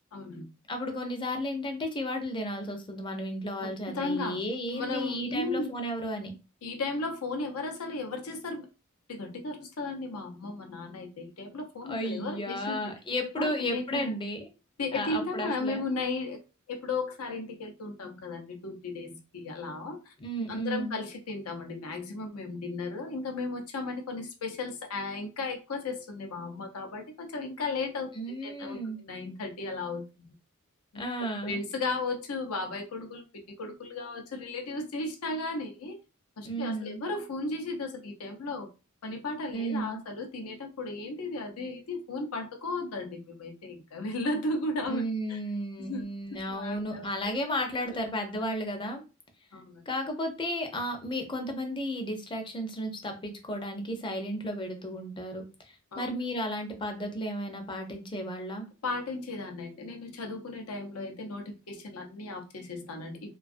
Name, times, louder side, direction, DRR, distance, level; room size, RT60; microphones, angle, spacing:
voice 1, 0.1-0.5 3.6-4.4 4.7-5.7 6.6-8.7 9.1-12.8 13.4-14.2 14.8-16.4 16.7-20.1 20.5-28.1 28.4-30.3 30.9-31.0 31.4-33.2 33.6-36.0 36.4-38.7 39.0-45.0 45.3-45.4 45.8-46.0 46.5-47.3 47.8-48.0 49.5-49.8 55.9-56.1 58.8-63.3, left 3 dB, 85° left, 3 dB, 0.6 m, -35 dB
voice 2, 0.7-6.3 11.9-14.5 14.9-15.8 20.2-21.0 28.1-29.0 30.9-31.6 36.4-37.0 39.5-40.0 44.9-49.0 49.9-58.6, equal, 25° left, 4 dB, 0.5 m, -33 dB
2.4 x 2.3 x 2.5 m, 0.31 s
head